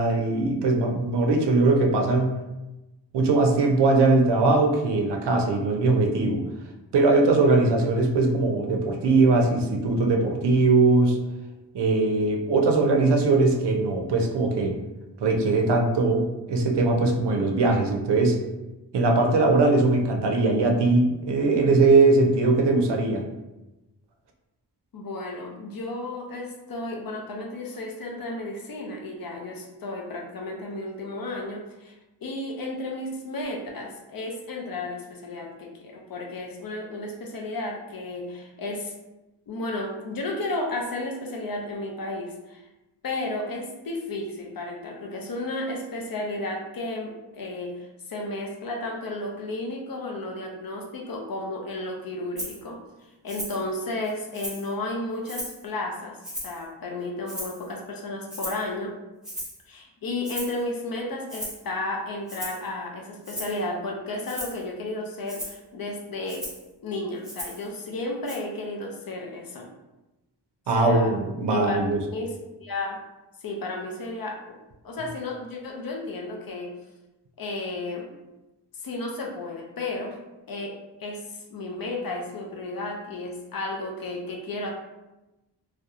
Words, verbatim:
Y pues, mejor dicho, yo creo que pasan mucho más tiempo allá en el trabajo que en la casa y no es mi objetivo. Pero hay otras organizaciones pues como deportivas, institutos deportivos, eh, otras organizaciones que no pues como que requiere tanto ese tema pues como de los viajes. Entonces, en la parte laboral eso me encantaría. ¿Y a ti, eh, en ese sentido, qué te gustaría? Bueno, yo estoy, bueno, actualmente yo soy estudiante de medicina y ya yo estoy prácticamente en mi último año. Y entre mis metas es entrar a la especialidad que quiero, porque es una, una especialidad que es, bueno, yo no quiero hacer la especialidad en mi país, pero es difícil para entrar, porque es una especialidad que eh, se mezcla tanto en lo clínico, en lo diagnóstico, como en lo quirúrgico. Entonces, eh, no hay muchas plazas, o sea, permiten muy pocas personas por año. Y entre mis metas está entrar a esa especialidad porque es algo que yo he querido ser desde niña. O sea, yo siempre he querido ser eso. O Ah, sea, bueno, y para maravilloso. mí sería, sí, para mí sería, o sea, si no, yo, yo, yo entiendo que eh, si no se puede, pero eh, es mi meta, es mi prioridad y es algo que, que quiero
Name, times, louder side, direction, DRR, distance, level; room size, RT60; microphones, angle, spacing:
voice 1, 0.0-2.3 3.1-6.4 6.9-11.2 11.7-14.7 15.2-18.4 18.9-23.2 70.7-72.0, right 3 dB, 70° right, 3 dB, 0.5 m, -21 dB
voice 2, 24.9-31.9 32.2-38.9 39.5-42.7 43.0-52.8 53.2-56.2 56.4-59.0 59.7-66.5 66.8-69.7 70.8-71.1 71.5-71.8 72.1-73.0 73.4-74.6 74.8-76.8 77.4-78.1 78.8-80.2 80.5-84.7, left 2 dB, 55° left, 1 dB, 0.5 m, -33 dB
Rattle (instrument), 52.4-52.6 53.3-53.6 54.0-54.7 55.2-55.6 56.2-56.6 57.3-57.7 58.3-58.7 59.2-59.6 60.2-60.6 61.3-61.6 62.3-62.7 63.2-63.6 64.2-64.6 65.3-65.6 66.3-66.6 67.2-67.7 68.3-68.4, equal, ahead, 0.6 m, -36 dB
2.7 x 2.1 x 2.3 m, 1.0 s
wide cardioid pair, 105°, 43 cm